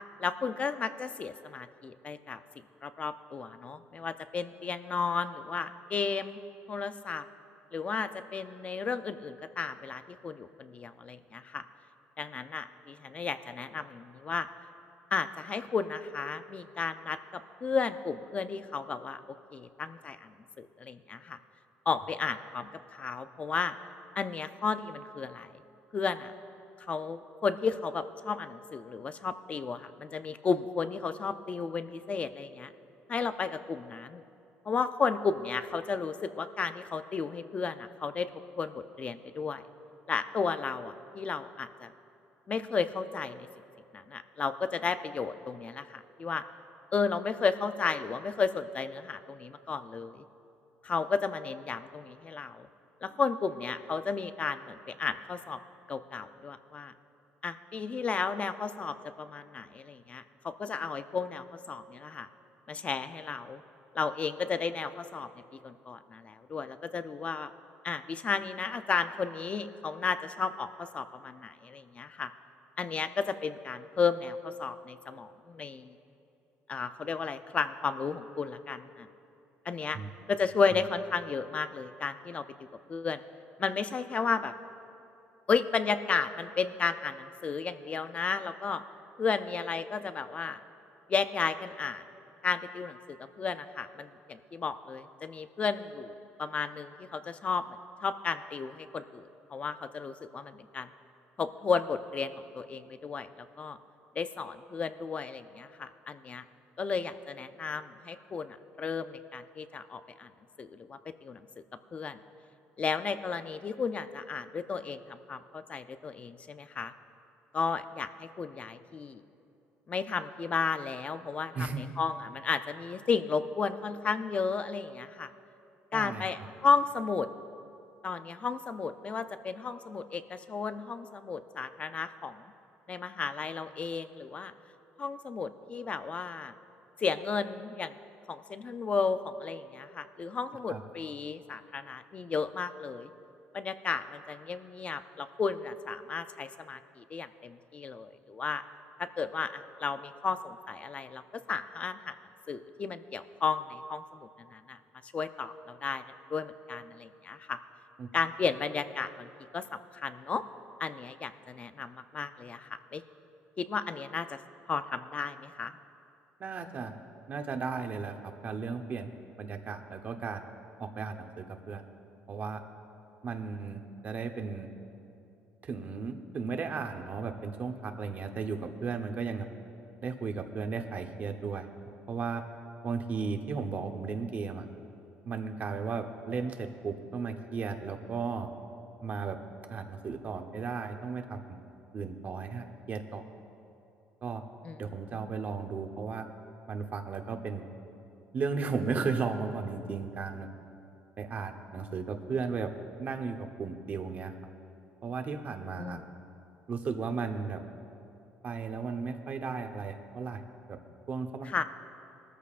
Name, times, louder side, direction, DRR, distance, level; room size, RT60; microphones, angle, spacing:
voice 1, 0.2-2.4 2.8-6.4 6.7-7.2 7.7-11.6 12.2-14.5 15.1-21.4 21.9-23.7 24.2-25.5 25.9-26.3 26.9-32.7 33.1-34.2 34.7-38.3 38.6-39.6 40.1-41.9 42.5-43.5 43.9-46.4 46.9-50.2 50.8-52.7 53.0-55.6 55.9-56.9 57.4-62.3 62.7-63.6 63.9-65.3 65.6-67.5 67.8-72.3 72.8-76.0 76.7-79.1 79.7-80.0 80.3-82.4 82.9-83.2 83.6-84.5 85.5-88.8 89.2-90.6 91.1-92.0 92.4-97.6 98.0-100.9 101.4-103.8 104.2-106.4 106.8-110.3 110.6-111.4 111.9-112.2 112.8-116.9 117.5-119.2 119.9-125.3 125.9-127.3 128.0-132.4 132.9-134.5 135.0-136.5 137.0-137.9 138.3-143.1 143.5-148.6 149.0-151.2 151.5-152.1 152.5-156.0 156.3-157.6 158.1-159.3 159.5-160.4 160.8-163.0 163.6-164.4 164.7-165.8 194.6-194.9 205.8-206.0 211.5-211.6, left 5 dB, 30° left, 11 dB, 0.4 m, -33 dB
voice 2, 125.9-126.2 140.7-140.8 158.0-158.1 166.4-166.9 167.3-169.1 169.4-170.5 170.8-171.8 172.3-172.6 173.2-174.7 175.6-179.5 180.0-181.7 182.1-182.4 182.8-184.7 185.2-188.5 189.0-189.4 189.7-191.6 191.9-193.2 194.2-194.4 194.8-196.3 196.7-197.7 198.3-200.5 201.2-202.7 203.0-204.3 205.0-206.0 206.7-207.6 208.4-210.4 210.7-210.8 211.1-211.6, right 5 dB, 40° right, 6 dB, 0.9 m, -35 dB
21.5 x 13.5 x 2.5 m, 2.7 s
cardioid pair, 140°, 5 cm